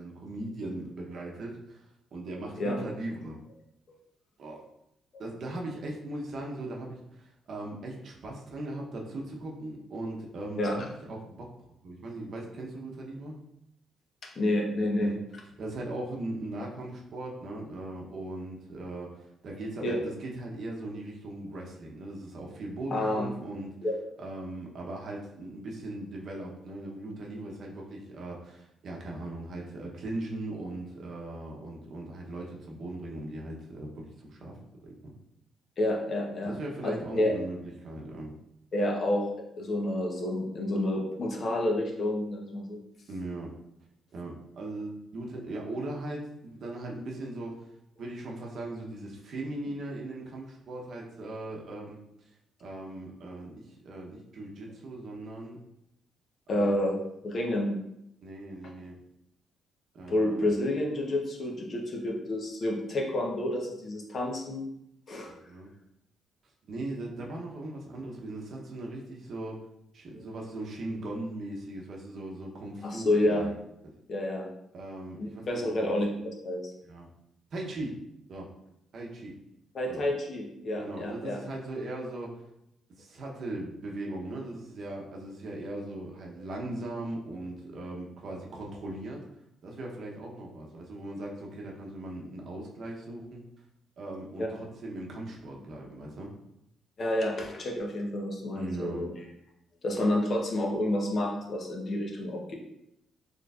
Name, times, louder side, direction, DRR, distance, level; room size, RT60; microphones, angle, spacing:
voice 1, 0.0-3.4 4.4-4.6 5.2-13.4 15.0-15.2 15.6-23.8 24.2-35.1 36.4-38.3 43.1-43.5 44.1-47.7 48.0-52.0 52.6-55.6 56.5-56.8 58.2-59.0 59.9-60.5 65.3-65.7 66.6-69.6 69.9-73.5 74.7-76.2 76.8-77.1 77.5-78.0 78.3-78.5 78.9-79.4 79.9-80.0 80.8-82.4 83.0-89.3 89.6-93.4 94.0-96.3 98.5-99.0, right 2 dB, 60° right, -1 dB, 0.8 m, -39 dB
voice 2, 14.4-15.1 19.8-20.0 22.9-23.3 23.8-23.9 35.8-36.5 36.8-37.3 38.7-42.8 56.5-57.8 60.1-64.7 65.1-65.3 72.8-73.5 74.1-74.5 75.2-76.6 79.7-81.4 94.4-94.5 97.0-99.1 99.8-102.6, left 1 dB, 50° left, 0 dB, 0.8 m, -29 dB
4.1 x 3.1 x 2.4 m, 0.81 s
cardioid pair, 90°, 0 cm